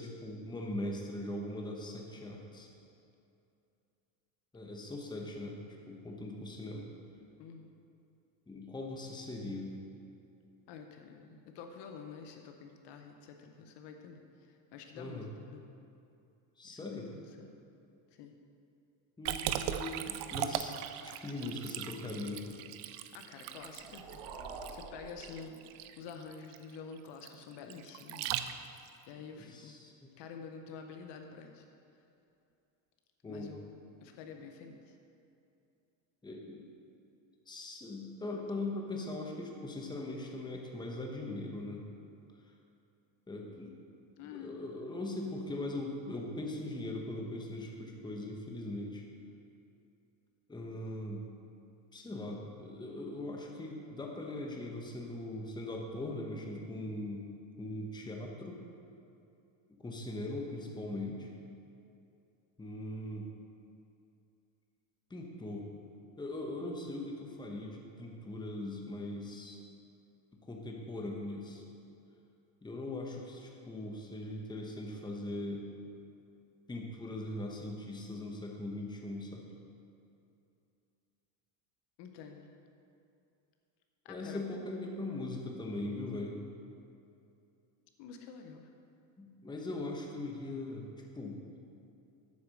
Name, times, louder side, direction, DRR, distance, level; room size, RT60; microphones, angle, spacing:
voice 1, 0.0-2.7 4.5-5.5 5.9-6.9 8.5-9.7 14.9-15.3 16.6-17.1 19.2-20.8 21.0-22.6 29.4-30.1 33.2-33.5 36.2-36.6 37.5-41.8 43.3-43.7 44.2-49.0 50.5-51.2 51.9-57.3 57.6-58.6 59.8-61.3 62.6-63.3 65.1-65.6 66.2-69.6 70.5-71.6 72.6-75.6 76.7-79.4 84.1-86.3 89.2-90.9 91.1-91.4, left 2 dB, 10° left, 0 dB, 0.9 m, -40 dB
voice 2, 7.4-7.7 10.7-15.7 16.6-17.6 18.1-18.4 23.1-24.2 24.7-25.6 26.0-28.3 28.7-29.8 30.2-31.6 33.2-33.7 34.0-35.0 44.2-44.6 82.0-82.5 84.0-84.6 88.0-88.7, left 6 dB, 60° left, 4 dB, 0.8 m, -48 dB
Liquid, 19.3-28.9, right 11 dB, 90° right, 0.6 m, -39 dB
sound 1, 23.4-26.1, right 4 dB, 60° right, 1.0 m, -48 dB
8.4 x 4.8 x 6.4 m, 2.6 s
cardioid pair, 125°, 47 cm